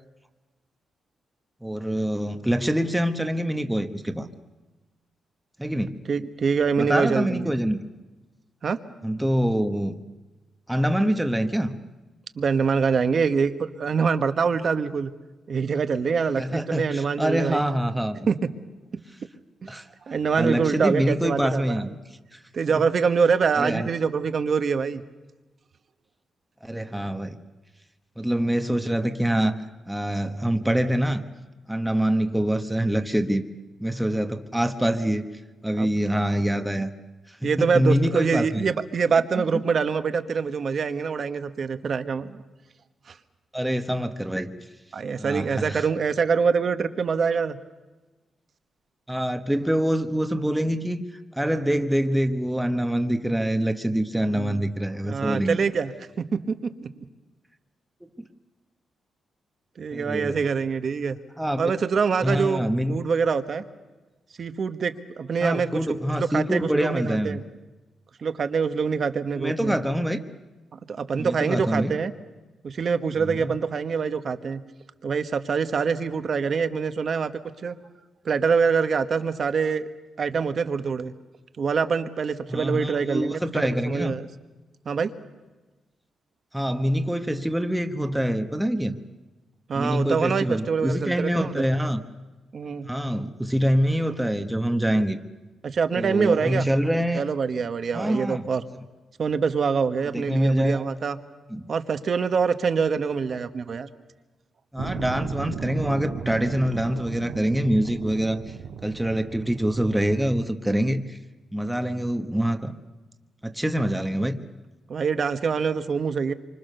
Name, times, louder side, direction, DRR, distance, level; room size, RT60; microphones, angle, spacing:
voice 1, 1.6-4.3 5.6-5.9 6.8-7.8 9.0-10.0 10.7-11.8 16.4-18.3 19.7-19.8 20.3-21.9 22.3-22.4 23.6-23.9 26.6-27.4 28.2-29.6 29.9-31.2 31.7-33.5 33.8-35.3 35.6-36.9 37.3-38.7 39.3-39.4 43.5-44.5 45.2-45.8 49.1-51.0 51.3-55.6 58.2-58.3 59.9-60.3 61.4-61.7 62.2-63.0 65.4-67.4 69.3-70.2 71.2-71.9 73.2-73.5 82.5-84.2 86.5-89.0 89.8-92.0 92.9-95.2 95.9-97.2 97.9-98.5 100.1-100.8 101.5-101.6 104.7-108.6 108.8-111.2 111.5-112.7 113.4-114.4, equal, 5° right, 6 dB, 1.1 m, -25 dB
voice 2, 6.1-7.5 8.6-8.8 12.3-15.1 15.5-17.6 18.3-18.4 19.6-19.7 20.1-21.8 22.5-25.0 35.8-35.9 37.4-42.4 43.1-43.2 44.9-47.6 54.3-54.6 55.0-55.9 56.2-57.1 59.8-61.2 61.6-62.6 62.9-63.6 64.4-67.4 68.2-69.8 70.7-72.1 72.6-74.6 75.0-77.3 77.6-77.8 78.2-79.9 80.2-81.1 81.6-84.2 84.8-85.1 89.7-91.5 92.5-92.9 95.6-96.7 97.1-98.6 99.2-101.2 101.7-103.9 114.9-116.3, right 5 dB, 45° right, 10 dB, 1.2 m, -25 dB
sound 1, 104.8-110.4, right 6 dB, 70° right, 1.5 m, -36 dB
27.0 x 25.0 x 6.7 m, 1.2 s
wide cardioid pair, 150°, 0 cm